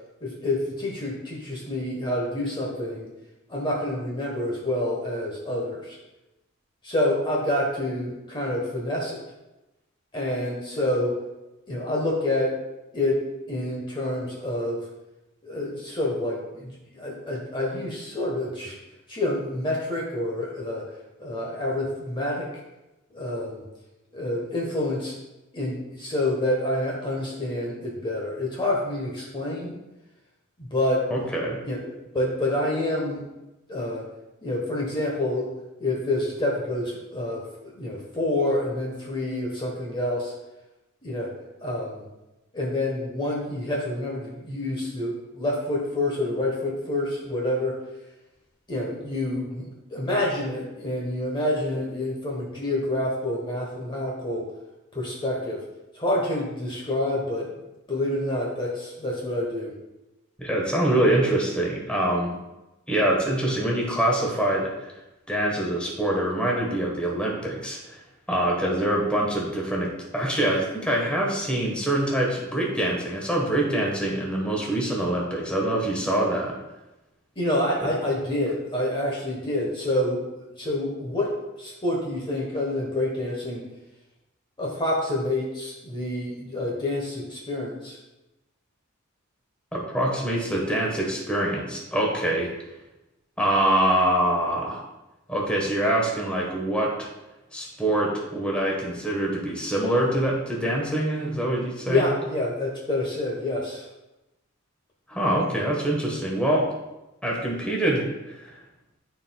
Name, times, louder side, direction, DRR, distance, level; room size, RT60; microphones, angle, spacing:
voice 1, 0.2-3.1 3.5-6.0 6.8-9.2 10.1-11.1 11.7-12.5 12.9-13.2 13.5-14.8 15.4-18.7 19.1-20.8 21.2-22.5 23.1-23.7 24.1-25.1 25.5-29.8 30.6-31.0 31.7-33.2 33.7-34.0 34.4-35.5 35.8-40.3 41.0-41.3 41.6-42.1 42.5-47.7 48.7-54.4 54.9-55.6 55.9-57.5 57.9-59.7 77.4-80.2 80.6-81.3 81.6-83.6 84.6-88.0 101.8-103.9, left 1 dB, 25° left, -3 dB, 1.2 m, -27 dB
voice 2, 31.1-31.6 60.4-62.3 62.9-64.7 65.3-68.0 68.3-76.5 89.7-92.5 93.4-94.8 95.3-97.1 97.5-102.0 105.1-106.7 107.2-108.5, right 1 dB, 5° left, -2 dB, 1.3 m, -25 dB
12.5 x 4.6 x 2.3 m, 0.99 s
head